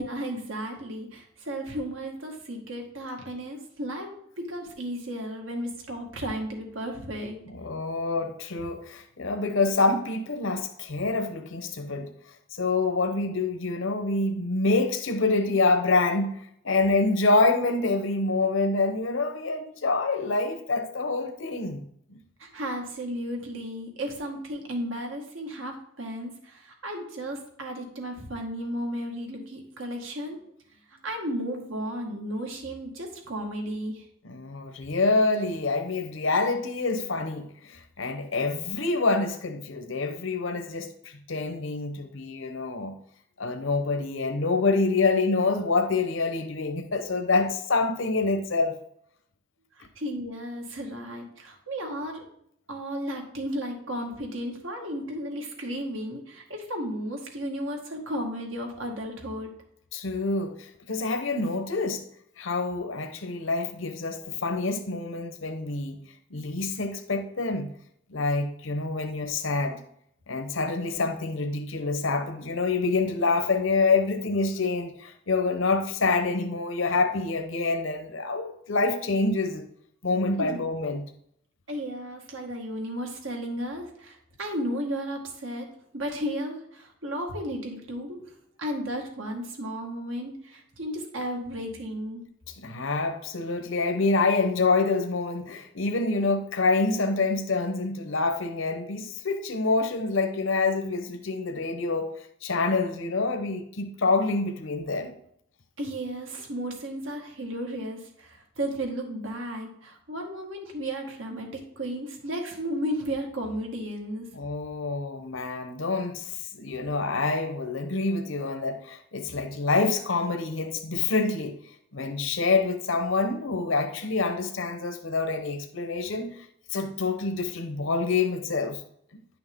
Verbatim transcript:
Yeah, exactly. Self humor is the secret to happiness. Life becomes easier when we stop trying to be perfect. Oh, true. You know, because some people are scared of looking stupid. So, what we do, you know, we make stupidity our brand and enjoyment every moment, and you know, we enjoy life. That's the whole thing. Absolutely. If something embarrassing happens, I just add it to my funny memory looking collection and move on. No shame, just comedy. Oh, really? I mean, reality is funny, and everyone is confused. Everyone is just pretending to be, you know, uh, nobody, and nobody really knows what they're really doing. So that's something in itself. Yes, right. We are all acting like confident while internally screaming. It's the most universal comedy of adulthood. True. Because have you noticed how actually life gives us the funniest moments when we least expect them? Like, you know, when you're sad and suddenly something ridiculous happens, you know, you begin to laugh and uh, everything is changed. You're not sad anymore, you're happy again, and uh, life changes moment by moment. Yes, like the universe telling us, I know you are upset, but here, laugh a little too. And that one small moment changes everything. Absolutely. I mean, I enjoy those moments. Even, you know, crying sometimes turns into laughing, and we switch emotions like, you know, as if we're switching the radio channels, you know, we keep toggling between them. Yes, mood swings are hilarious. Then we look back. One moment we are dramatic queens, next moment we are comedians. Oh man, don't, s- you know, I will agree with you on that. It's like life's comedy hits differently when shared with someone who actually understands us without any explanation. It's a total different ball game itself.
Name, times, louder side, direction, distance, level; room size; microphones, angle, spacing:
voice 1, 0.0-7.4 22.4-30.4 30.9-34.0 49.8-52.2 52.7-59.5 80.4-80.6 81.7-85.7 85.9-88.2 88.6-92.2 105.8-114.3, equal, 75° right, 2.0 m, -34 dB
voice 2, 7.4-12.1 12.5-21.8 22.1-22.2 34.2-43.0 43.4-48.8 59.9-62.0 62.4-66.0 66.3-67.7 68.1-69.8 70.3-79.7 80.0-81.1 92.5-105.1 114.3-121.6 121.9-126.5 126.7-128.8, left 3 dB, 75° left, 0.9 m, -26 dB
10.5 x 6.1 x 3.6 m
head